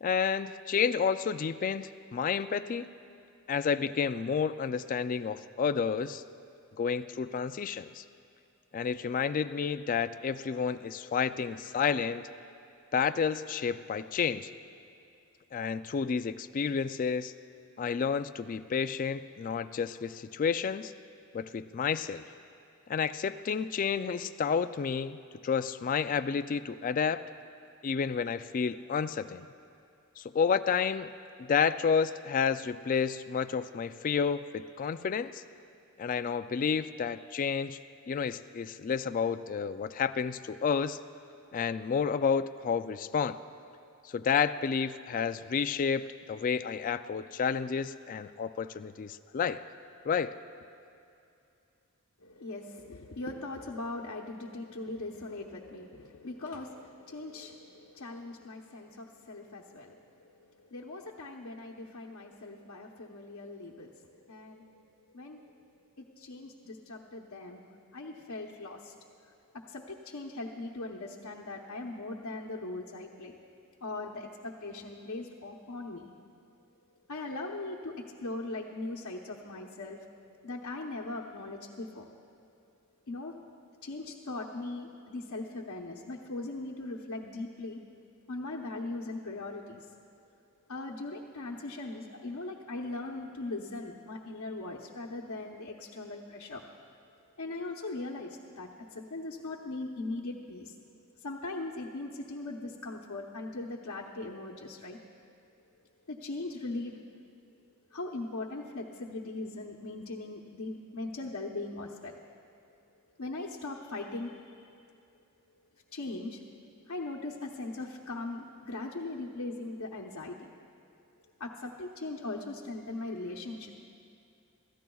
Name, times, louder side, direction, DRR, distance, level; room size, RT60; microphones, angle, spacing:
voice 1, 0.0-2.9 3.5-6.2 6.8-8.0 8.7-12.3 12.9-14.5 15.5-17.3 17.8-20.9 21.3-22.3 22.9-25.2 25.4-27.2 27.8-29.5 30.2-31.1 31.4-35.4 36.0-37.8 38.1-41.0 41.5-43.4 44.1-49.6 50.1-50.4, left 6 dB, 40° left, 11 dB, 0.3 m, -30 dB
voice 2, 52.2-65.5 66.0-68.9 69.5-73.4 73.8-76.1 77.1-80.0 80.4-82.1 83.1-83.4 83.8-87.8 88.3-89.9 90.7-96.6 97.4-100.7 101.2-105.0 106.1-107.0 107.9-112.2 113.2-114.6 115.9-120.5 121.4-123.7, left 2 dB, 90° left, -3 dB, 0.9 m, -40 dB
27.0 x 14.0 x 2.3 m, 2.6 s
head